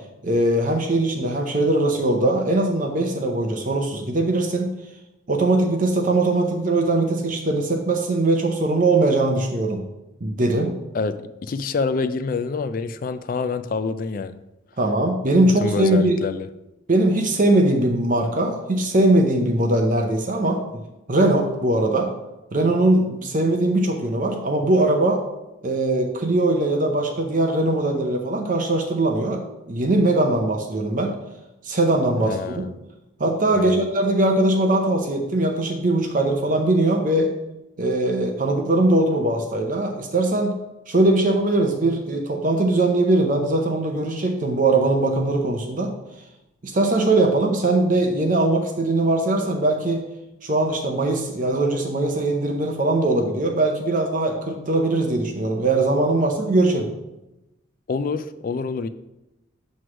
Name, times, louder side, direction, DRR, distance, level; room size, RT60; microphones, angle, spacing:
voice 1, 0.2-4.7 5.3-9.8 10.2-10.7 14.8-16.2 16.9-20.6 21.1-22.1 22.5-25.2 25.6-29.4 29.7-31.1 31.6-32.6 33.2-37.3 37.8-40.6 40.9-45.9 46.6-50.0 50.4-56.9, right 2 dB, 40° right, 2 dB, 0.6 m, -21 dB
voice 2, 10.9-14.4 15.6-16.5 32.2-32.7 33.5-33.9 57.9-58.9, left 4 dB, 40° left, 11 dB, 0.3 m, -27 dB
7.7 x 3.1 x 6.1 m, 0.97 s
head